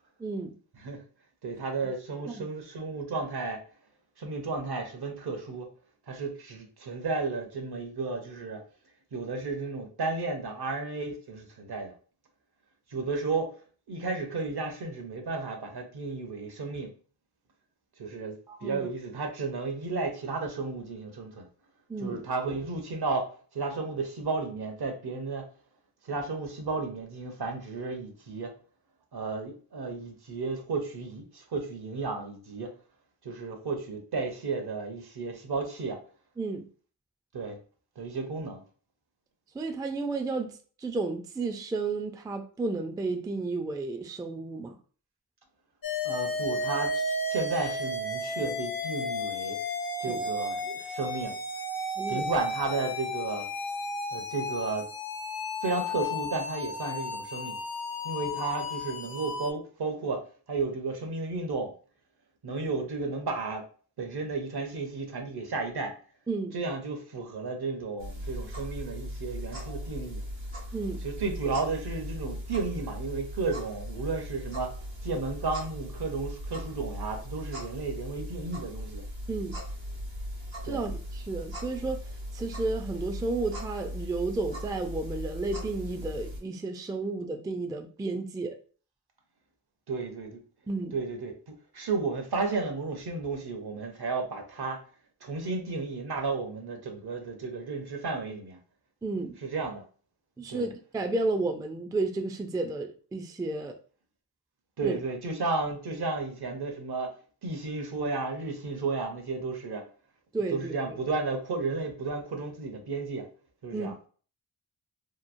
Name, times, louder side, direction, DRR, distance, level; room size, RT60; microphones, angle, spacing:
voice 1, 0.2-0.5 2.4-2.5 18.5-18.9 21.9-22.2 36.4-36.7 39.5-44.8 50.1-50.2 52.0-52.2 66.3-66.6 70.7-71.0 79.3-79.6 80.6-82.0 82.3-88.6 90.7-90.9 99.0-99.4 100.4-103.7 104.8-105.0 110.3-110.7 113.7-113.9, right 3 dB, 10° right, 5 dB, 0.3 m, -32 dB
voice 2, 1.4-3.6 4.2-5.7 6.1-8.6 9.1-11.9 12.9-13.6 13.9-16.9 18.0-21.5 22.0-25.4 26.0-28.5 29.1-32.7 33.2-36.0 37.3-37.6 38.0-38.6 46.0-49.6 50.0-51.3 52.1-53.5 54.1-54.9 55.6-57.6 58.0-60.2 60.5-61.7 62.4-63.6 64.0-65.9 66.5-70.2 71.0-74.7 75.0-79.0 80.6-80.8 89.9-90.4 90.9-94.8 95.2-98.6 99.4-99.8 100.5-100.7 104.8-107.1 107.4-109.8 110.5-113.3 113.6-113.9, right 3 dB, 65° right, 4 dB, 0.8 m, -33 dB
sound 1, 45.8-59.5, left 2 dB, 55° left, 0.6 m, -33 dB
sound 2, 68.0-86.4, equal, 85° right, 1.1 m, -38 dB
2.9 x 2.0 x 2.5 m, 0.41 s
cardioid pair, 50°, 43 cm